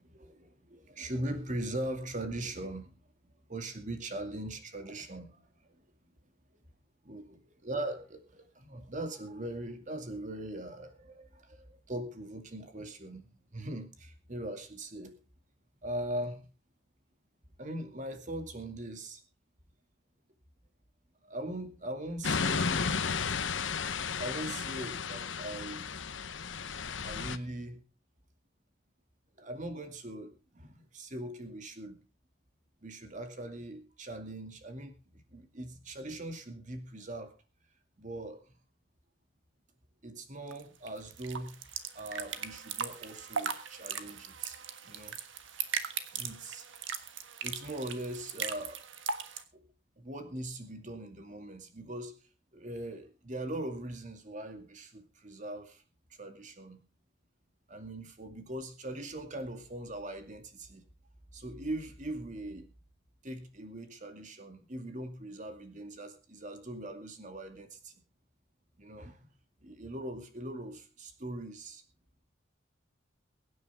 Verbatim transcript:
Should we preserve tradition or should we challenge tradition? That that's a very that's a very uh, thought-provoking question. Maybe I should say. Uh, I mean, my thoughts on this. I won't. I won't say. I won't say that I. I really. I'm not going to say okay. We should. We should actually challenge. I mean, it's tradition should be preserved, but it's not as though uh, we should not also challenge it. You know, it's it's more or less uh, what needs to be done in the moment because uh, there are a lot of reasons why we should preserve tradition. I mean, for because tradition kind of forms our identity. So if if we take away tradition, if we don't preserve it, then it's as, it's as though we are losing our identity. You know, a a lot of a lot of stories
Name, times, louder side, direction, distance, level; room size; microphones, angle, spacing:
voice 1, 0.0-2.9 3.2-5.8 7.0-15.2 15.8-16.5 17.6-19.2 21.2-22.9 23.3-23.4 24.2-25.9 26.7-27.8 29.4-32.0 32.8-35.0 35.3-37.3 38.0-38.6 40.0-41.6 41.9-44.6 44.8-45.2 46.1-46.7 47.4-48.9 49.5-49.7 50.0-52.2 52.5-55.8 56.1-56.8 57.7-60.8 61.3-62.7 63.2-67.9 68.8-69.3 69.6-71.8, right 1 dB, 40° right, 2.4 m, -41 dB
sound 1, 22.2-27.4, left 5 dB, 90° left, 0.9 m, -33 dB
sound 2, 40.5-49.4, right 6 dB, 90° right, 1.5 m, -38 dB
23.0 x 9.5 x 3.6 m
head